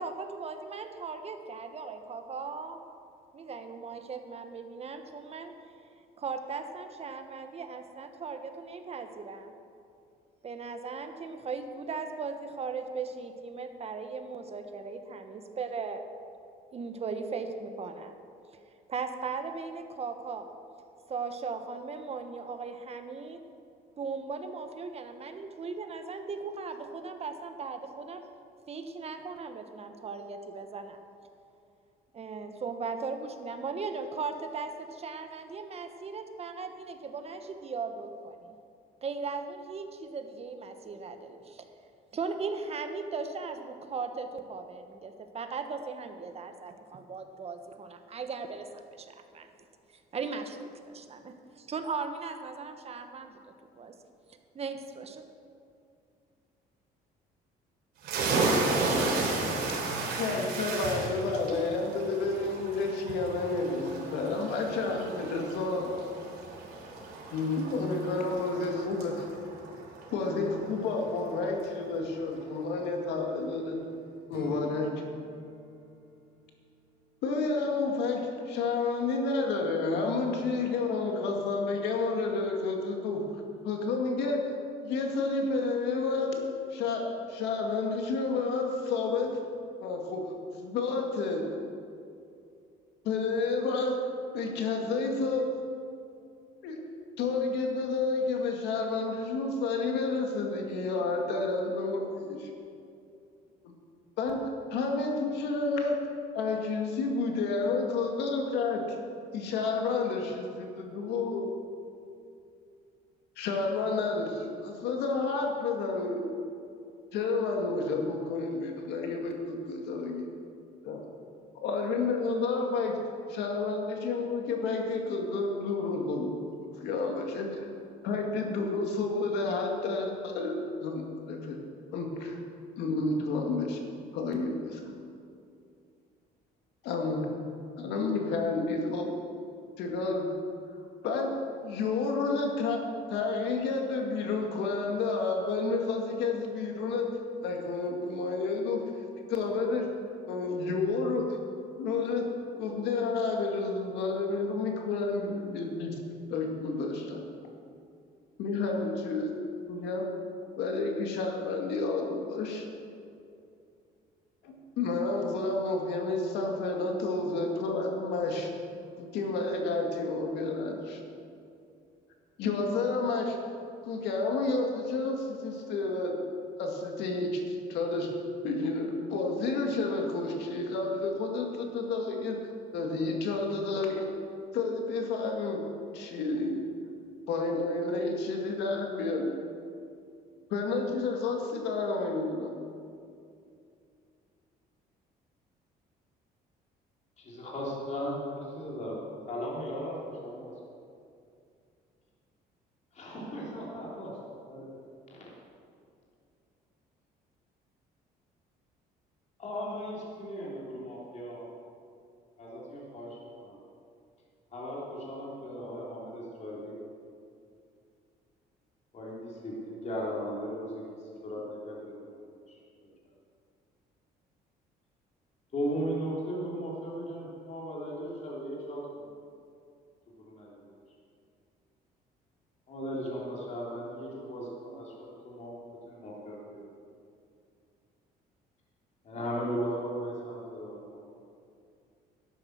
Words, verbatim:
کاکا تو بازی من تارگت کردی آقای کاکا؟ میزنی رو مایکت من ببینم، چون من کارت دستم شهروندی، اصلا تارگت رو نمیپذیرم. به نظرم که میخوایی زود از بازی خارج بشی، تیمت برای مذاکره تمیز بره، اینطوری فکر میکنم. پس قراره بین کاکا، ساشا، خانم مانی، آقای حمید دنبال مافیا بگردم. من اینطوری به نظر دیگه قبل خودم بستم، بعد خودم فکر نکنم بتونم تارگتی بزنم. صحبت ها رو گوش میدم. مانیا جان کارت دستت شهروندی، مسیرت فقط اینه که بلنشی دیالوگ کنی، غیر از اون هیچ چیز دیگه ای مسیر نداری، چون این حمید داشته از رو کارت تو پاور میگرفته. فقط واسه همین یه درصد میخوام باهات بازی کنم اگر برسم به شهروندیت، ولی مشکوک داشتمه، چون آرمین از نظرم شهروند بوده تو بازی. نکست باشه. بچه رضا امیدوارم بازی خوبه، بازی خوب با آمرک چیده شد، عنوان تولد مبارک. ببین همون فکر شرمندی نداره، همون چیزی که من میخواستم بگم اون رضا گفت. کاکا میگه یه سالی پدره باید شرمندیشون رو به من ثابت. خب ذاته پدره باید به کسایی تارگت بزنه که به شرمندیشون سریع برسه دیگه، یا حداقل به مفیش. بعد همه چرا اکیرسی بوده، همه تازه رو کرد ای شرمند داشته دو شرمند نداشته. از بزن حرف بزنیم، چرا من نوشه بکنیم بیدون اگه باید تو کتا بگیم. آرمین به نظرم فکت شرمندش این بود که فکت کتا درست بود یا باشه، فکت درست بوده حتی نمیتونم بشه کاری بسن. اما الان میخندید خب چکار بعد یه روز تغییر کرد به بیرون کننده. اول میخواستی کسی بیرونت نکنه، مانیه گفت کامرش یه روز گفته همه روز داره بیرون میکنن بیرون داشتن میخواهد چیز میگم برای که شرمندی آروم باشه. من خودم مافیا نیستم فعلا تا حوزه کنم مشکوکی برای قطعی مافیا نداشت. یازه رو مشکوک کردم اما یازده چرا سیسیسته از سیت یک چالش بگیره بازی رو چرا کشتی قبل خودت تو تا داگیر دادی یه چهار تا داگیر دادی بفهمیم چیه دی پایین پایین یه چیزی در بیاد فعلا چیز خاصی برام نمیدونم. چیز خاصی دارم چیز دارم سلام یارم آقا من هیچ چیزی نمیدونم رو مافیا ازتون یه خواهش میکنم. اول خوشحالم که آقای حامد اسرائیلی با این دیسیپلین گرداننده موسیقی صورت نگرد دومین نکته رو مافیا بگم ما مادرجه شبیه یک شاد کنیم تو برو ندیده باشه. مادرجه جان از شهروندی یک بازی کن از شاد تو ما بتونیم مافیا رو بگیم یعنی همه رو باید باید سمت دارم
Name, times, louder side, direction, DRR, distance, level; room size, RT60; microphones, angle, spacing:
voice 1, 0.0-2.8 3.3-5.5 6.2-9.5 10.4-16.0 16.7-18.1 18.9-20.5 21.1-23.4 24.0-28.2 28.7-31.0 32.1-38.5 39.0-41.7 42.1-49.5 50.1-53.4 53.7-53.9 54.5-55.2, right 4 dB, 35° right, 7 dB, 1.3 m, -38 dB
sound 1, 58.0-71.4, right 3 dB, 75° right, 3.4 m, -33 dB
voice 2, 60.1-65.9 67.3-69.3 70.1-73.8 74.3-74.9 77.2-84.5 84.8-86.4 86.7-89.4 89.8-91.5 93.0-94.0 94.3-95.5 96.6-96.8 97.2-102.5 103.6-103.7 104.2-106.1 106.3-108.9 109.3-111.5 113.4-116.3 117.1-120.3 120.8-121.0 121.5-123.0 123.3-126.4 126.8-127.7 128.0-130.5 130.8-131.6 131.9-132.4 132.8-133.8 134.1-134.9 136.8-137.4 137.8-139.1 139.8-140.4 141.0-141.4 141.6-142.8 143.1-147.1 147.4-148.8 149.3-149.9 150.3-151.4 151.8-152.3 152.6-156.0 156.3-157.2 158.4-159.4 159.7-160.1 160.6-162.7 164.4-168.5 169.0-171.0 172.4-173.4 173.8-176.2 176.6-178.2 178.4-182.4 182.7-184.1 184.5-185.7 185.9-186.6 187.3-189.4 190.5-192.6, left 3 dB, 85° left, 2 dB, 2.2 m, -30 dB
Acoustic guitar / Strum, 74.3-77.4, equal, 15° right, 4.0 m, -51 dB
voice 3, 197.2-200.5 202.9-204.8 205.1-205.3 209.4-211.5 212.4-213.6 214.5-216.8 218.9-222.2 222.5-222.9 225.5-229.1 230.2-230.7 232.7-234.9 235.2-235.6 235.9-236.7 239.0-241.2, equal, 45° left, -4 dB, 3.6 m, -37 dB
12.0 x 10.0 x 6.4 m, 2.4 s
cardioid pair, 110°, 17 cm